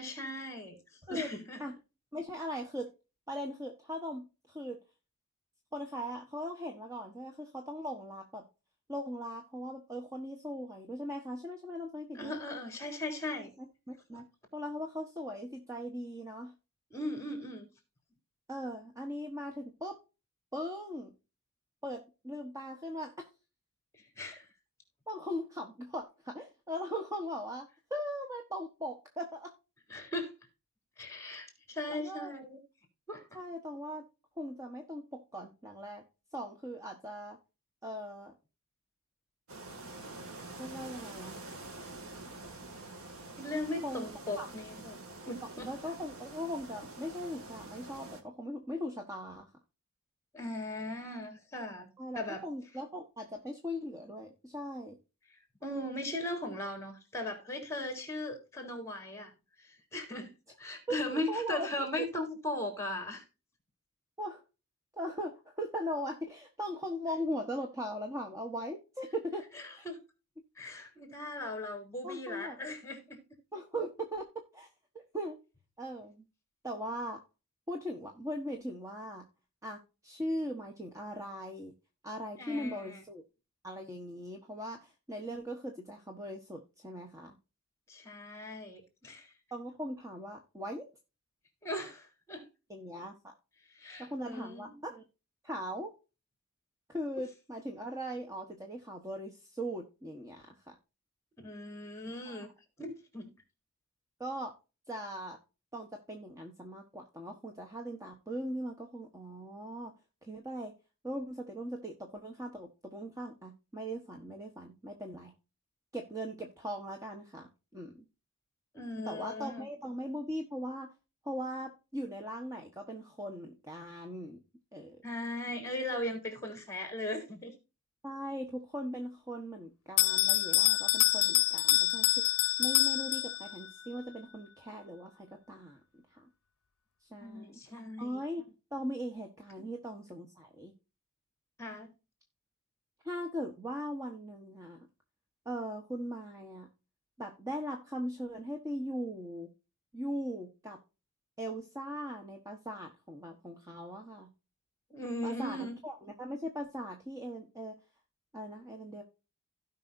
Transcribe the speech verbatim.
ใช่ คืออะไม่ใช่อะไรคือประเด็นคือถ้าตรงคือคนขายอะเขาต้องเห็นมาก่อนใช่ไหมคือเขาต้องหลงรักแบบหลงรักเพราะว่าแบบเออคนนี้สวยด้วยใช่ไหมคะใช่ไหมใช่ไหมต้องจำไม่ผิดเอใช่ไหมอๆๆใช่ๆๆไหมไหมต้องรักเพราะว่าเขาสวยจิตใจดีเนาะอืมๆๆเอออันนี้มาถึงปุ๊บปึ้งเปิดลืมตาขึ้นมาเราคงขำก่อนค่ะแล้วเราคงแบบว่าเออไม่ตรงปก ใชแล้วก็่ๆใช่ตรงว่าคงจะไม่ตรงปกก่อนอย่างแรกสองคืออาจจะเอ่อเรียกว่ายังไงอะเรื่องไม่คงตรงปกต้องปรับนี่แบบสองแล้วก็คงก็คงจะไม่ใช่ถึงกับไม่ชอบแต่ก็คงไม่ถูกไม่ถูกชะตาอะค่ะอาค่ะใช่แล้วก็แต่แบบคงแล้วก็อาจจะไม่ช่วยเหลือด้วยใช่เออไม่ใช่เรื่องของเราเนาะแต่แบบเฮ้ยเธอชื่อ Snow White อะเธอไม่แต่เธอไม่ตรงปกอะเออเออสโนไวท์ต้องคงมองหัวจะหลดเท้าแล้วถามว่า White ไม่ได้เราเราบู้บี้แล้ว ต้องคงแบบ เออแต่ว่าพูดถึงว่าพูดหมายถึงว่าอะชื่อหมายถึงอะไรอะไรอที่มันบริสุาทธิ์อะไรอย่างงี้เพราะว่าในเรื่องก็คือจิตใจเขาบริสุทธิ์ใช่ไหมคะใช่ เราก็คงถามว่า "White?" อย่างเงี้ยค่ะแล้วคุณอืจะถามว่าอะมขาวคือหมายถึงอะไรอ๋อจิตใจที่ขาวบริสุทธิ์อย่างเงี้ยค่ะอืมก็จะตองจะเป็นอย่างงั้นเสียมากกว่าตองก็คงจะถ้าลืมตาปึ้งขึ้นมาก็คงอ๋อโอเคไม่เป็นไรร่วมสติร่วมสติตบคนข้างๆตบตบคนข้างๆอะไม่ได้ฝันไม่ได้ฝันไม่เป็นไรเก็บเงินเก็บทองแล้วกันค่ะอืมอืแต่ว่าตองไม่ตมองไม่บูบี้เพราะว่าเพราะว่าอยู่ในร่างไหนก็เป็นคนเหมือนกันเออ ใช่เฮ้ยเรายังเป็นคนแคระเลย ใช่ทุกคนเป็นคนเหมือนกันเราอยู่ในร่างไหนก็เป็นคนเหมือนกันเพราะฉะนั้นคือไม่ไม่บูลลีกับใครทั้งสิ้นว่าจะเป็นคนแคร์หรือว่าใครก็ตามค่ะใช่ใช่เอ้ยต้องมีอีกเหตุการณ์ที่ต้องสงสัยค่ะถ้าเกิดว่าวันหนึ่งอ่ะเออคุณมายอ่ะแบบได้รับคำเชิญให้ไปอยู่อยู่กับเอลซ่าในปราสาทของแบบของเขาอะค่ะ อืปราสาทน้ำแข็งมนะคะไม่ใช่ปราสาทที่เอเลนเอออะไรนะเอเลนเด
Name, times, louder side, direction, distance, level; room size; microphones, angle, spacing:
voice 1, 0.0-1.6 12.1-13.5 14.1-14.2 16.9-17.7 23.9-24.5 29.9-30.3 31.0-32.6 33.1-33.4 43.4-45.7 50.3-52.4 55.3-59.3 59.6-63.2 69.5-70.0 70.6-73.2 82.4-83.0 87.9-89.3 91.6-92.4 93.7-94.7 101.4-102.5 102.8-103.3 118.7-119.7 125.0-127.5 137.2-138.2 141.6-141.9 154.9-155.8, left 1 dB, 15° left, 3.3 m, -38 dB
voice 2, 2.1-2.9 3.3-4.8 5.7-8.4 8.9-12.3 13.6-14.2 14.5-16.5 18.5-20.0 20.5-21.1 21.8-23.1 25.1-29.5 31.9-32.3 33.3-34.0 34.4-36.0 36.3-37.4 37.8-38.3 40.6-41.4 43.8-44.1 44.4-44.5 45.7-49.5 52.0-55.0 60.9-61.9 64.2-64.4 64.9-69.4 69.8-69.9 72.0-72.6 73.5-74.3 74.5-74.7 75.1-75.4 75.8-76.2 76.6-77.2 77.7-79.2 79.6-81.7 82.0-83.2 83.6-87.3 89.5-90.8 92.7-93.3 94.0-95.0 95.4-95.9 96.9-100.7 102.3-102.5 104.2-104.5 104.9-105.4 105.7-109.9 110.2-110.7 111.0-115.3 115.9-118.0 119.1-120.9 121.2-124.4 124.7-125.0 128.0-132.3 132.6-135.8 136.1-136.3 137.0-137.6 138.0-138.5 138.7-140.7 143.0-144.8 145.4-146.7 147.2-149.5 149.9-150.8 151.4-154.3 155.2-157.8 158.3-159.0, equal, 15° right, 1.2 m, -39 dB
sound 1, 39.5-48.2, right 2 dB, 75° right, 2.2 m, -47 dB
Bell, 130.0-133.7, left 16 dB, 70° left, 0.6 m, -26 dB
16.5 x 5.7 x 2.6 m
head